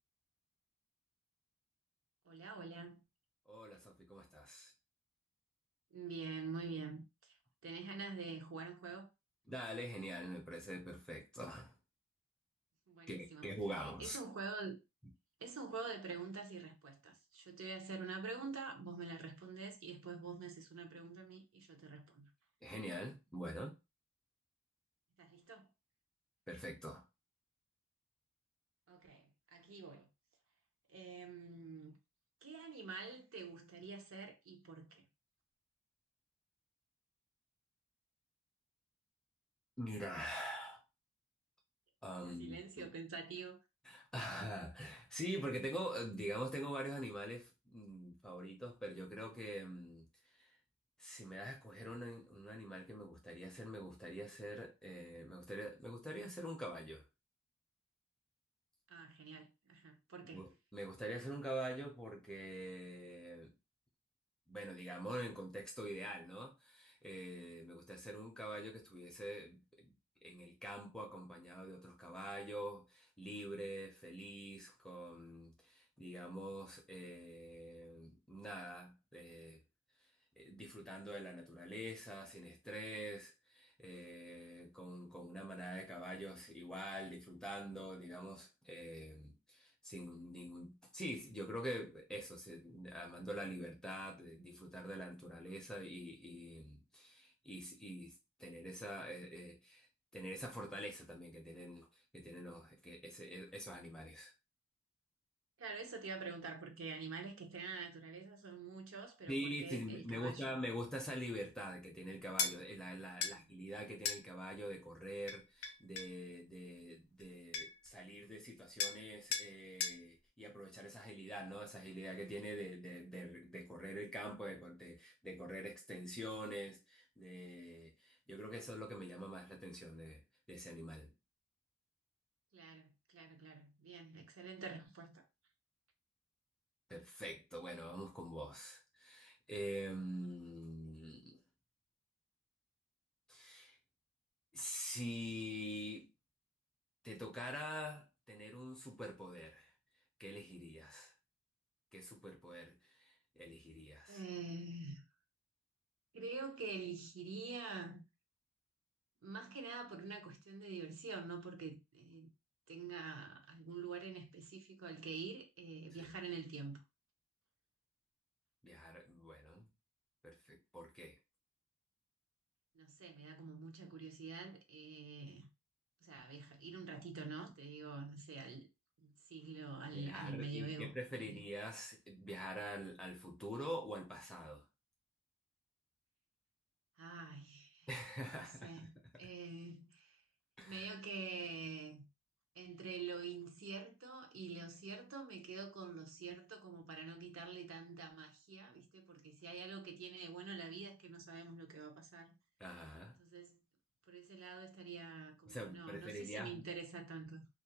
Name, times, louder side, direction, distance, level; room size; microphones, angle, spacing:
voice 1, 2.3-3.0 5.9-7.4 7.6-9.1 12.9-13.5 14.0-14.8 15.4-22.3 25.2-25.7 28.9-30.1 30.9-32.0 32.4-34.9 42.2-43.6 58.9-60.5 105.6-110.6 113.2-113.4 132.5-135.2 154.1-155.0 156.1-158.0 159.2-162.3 162.7-166.8 172.7-175.5 176.0-178.7 179.0-180.9 181.2-181.4 187.0-187.9 188.3-188.9 189.2-190.2 190.7-192.1 192.6-202.4 203.2-203.6 204.1-207.5, right 4 dB, 65° right, 0.5 m, -47 dB
voice 2, 3.5-4.7 9.5-11.7 13.1-14.2 22.6-23.8 26.5-27.0 39.8-40.8 42.0-42.9 43.8-50.1 50.3-50.6 51.0-57.0 60.3-63.5 64.5-69.9 70.2-79.6 80.4-98.1 98.4-99.9 100.1-104.3 109.3-130.2 130.5-131.1 136.9-141.4 143.3-143.8 144.5-146.1 147.0-149.7 150.2-151.1 151.9-154.2 166.0-166.1 168.6-169.7 170.2-171.2 179.9-184.6 187.9-188.9 190.6-190.9 202.6-203.2 205.5-206.7, equal, 5° left, 0.4 m, -46 dB
sound 1, 112.4-112.6 113.2-113.4 114.0-114.2 115.3-116.1 117.2-117.3 117.5-117.9 118.8-119.0 119.3-119.5 119.8-120.0, left 6 dB, 85° left, 0.5 m, -38 dB
2.3 x 2.1 x 2.8 m
head